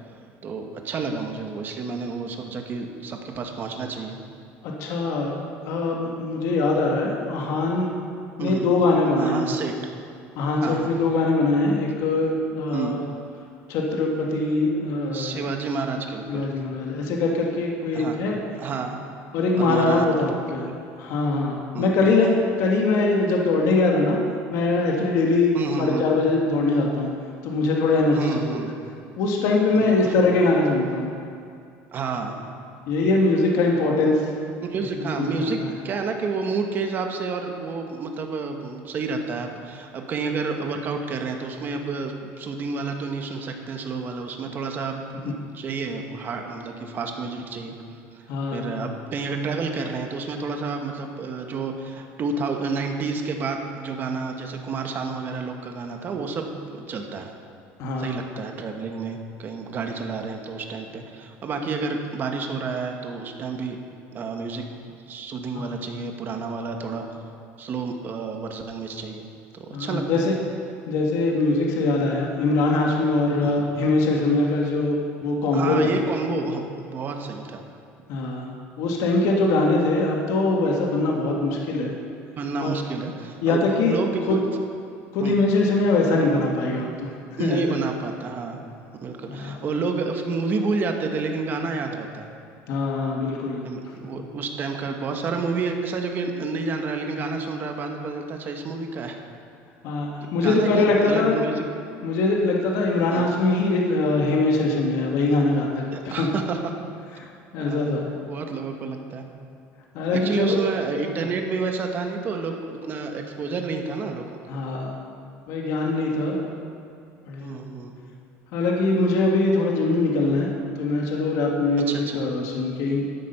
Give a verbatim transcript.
तो अच्छा लगा मुझे वो, इसलिए मैंने वो सोचा कि सबके पास पहुँचना चाहिए। अच्छा, अ, मुझे याद आ रहा है, अहान ने हुँ, दो गाने बनाए हैं। हाँ सेठ, अहान हाँ, सेठ ने दो गाने बनाए हैं, एक हुँ, अ, छत्रपति अ, शिवाजी महाराज के ऊपर, शिवाजी महाराज ऐसे कर करके कोई एक हाँ, है, हाँ, और एक और महाराणा महाराणा प्रताप प्रताप पे। पे। हाँ हाँ, मैं हुँ, कल ही कल ही मैं जब दौड़ने गया था ना, मैं एक्चुअली डेली हुँ, हुँ, साढ़े हुँ, चार बजे दौड़ने जाता हूँ, तो मुझे थोड़ा एनर्जी हुँ, चाहिए हुँ, होता है। उस टाइम पे मैं इस तरह के गाने सुनता हूँ। हाँ। यही है म्यूजिक का इम्पोर्टेंस म्यूजिक, हाँ जिंदगी में। म्यूजिक क्या है ना कि वो मूड के हिसाब से, और वो मतलब अ, सही रहता है। अब अब कहीं अगर वर्कआउट कर रहे हैं तो उसमें अब सूदिंग वाला तो नहीं सुन सकते हैं, स्लो वाला, उसमें थोड़ा सा चाहिए हार्ड, मतलब कि फास्ट म्यूजिक चाहिए। फिर हाँ अब कहीं अगर ट्रैवल कर रहे हैं तो उसमें थोड़ा सा मतलब अ, जो टू थाउजेंड नाइन्टीज के बाद जो गाना, जैसे कुमार सानू वगैरह लोग का गाना था, वो सब चलता है, सही हाँ लगता है ट्रैवलिंग में, कहीं गाड़ी चला रहे हैं तो उस टाइम पे। और बाकी अगर बारिश हो रहा है तो उस टाइम भी म्यूजिक सूदिंग वाला हाँ चाहिए, पुराना वाला थोड़ा स्लो वर्जन में चाहिए, तो अच्छा हाँ, लगता है। जैसे जैसे म्यूजिक से याद आया, इमरान हाशमी और अ, हम्म, हिमेश रेशमिया का जो वो कॉम्बो हाँ था। ये कॉम्बो बहुत सही था। हाँ, उस टाइम के जो गाने थे, अब तो वैसा बनना बहुत मुश्किल है। बनना और मुश्किल है। यहाँ अब तक कि लोग, खुद खुद हम्म, हिमेश रेशमिया वैसा नहीं बना पाएगा अब नहीं तो। बना पाता, हाँ बिल्कुल। हाँ और लोग मूवी भूल जाते थे लेकिन गाना याद रहता है। हाँ हाँ, बिल्कुल। हम- वो उस टाइम का बहुत सारा मूवी ऐसा जो कि नहीं जान रहा है, लेकिन गाना सुन रहा है, बाद में पता चलता है अच्छा इस मूवी का है। हाँ, मुझे तो गाने पहले की लगता था अलग म्यूजिक। मुझे लगता था इमरान हाँ हाशमी ही अ, हिमेश रेशमिया है, वही गाने गाता है। ऐसा था। बहुत लोगों को लगता है। हालांकि एक्चुअली जब, उस समय इंटरनेट भी वैसा था नहीं, तो लोग उतना एक्सपोजर नहीं था ना लोगों को। हाँ, वही ज्ञान नहीं था। बढ़िया। हम्म हम्म। हालांकि मुझे अभी थोड़ा जिम निकलना है, तो मैं चलो रैप अच्छा म्यूज़िक अच्छा। सुन के ही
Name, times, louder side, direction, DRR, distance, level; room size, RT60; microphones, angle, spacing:
voice 1, 0.4-4.2 8.4-8.7 9.2-9.8 10.6-11.0 12.7-13.0 15.1-16.5 17.9-18.2 18.6-19.0 19.5-20.4 20.7-20.8 21.7-22.0 25.5-26.1 28.1-28.7 29.7-30.1 31.9-32.5 34.6-47.8 48.1-48.2 48.5-57.3 58.0-63.8 64.1-64.7 65.1-67.1 67.6-69.2 69.5-70.2 73.4-73.7 75.5-77.6 82.4-84.4 85.2-85.4 87.4-88.7 89.0-92.3 93.6-99.2 100.2-101.6 103.1-103.3 105.9-106.8 107.6-107.9 108.3-109.3 110.1-114.3 117.4-118.0 121.9-122.3, right 4 dB, 35° right, 4 dB, 1.3 m, -30 dB
voice 2, 4.6-5.3 5.7-7.9 8.4-9.5 10.3-13.0 13.7-15.4 16.3-18.4 19.3-20.7 21.0-24.2 24.5-27.1 27.4-28.6 29.2-31.1 32.9-34.2 35.2-35.5 48.3-48.7 57.8-58.1 65.5-65.7 69.7-70.3 70.9-75.8 78.1-78.5 78.8-81.9 82.6-82.7 83.4-83.9 84.3-84.4 85.1-87.1 87.4-87.6 89.3-89.6 92.7-93.6 99.8-101.3 102.0-105.8 106.2-106.3 107.5-108.0 109.9-110.6 114.5-115.0 115.5-116.6 117.2-117.5 118.5-120.5 120.7-123.0, left 2 dB, 65° left, 0 dB, 1.7 m, -22 dB
12.5 x 8.5 x 5.6 m, 2.4 s
cardioid pair, 145°, 6 cm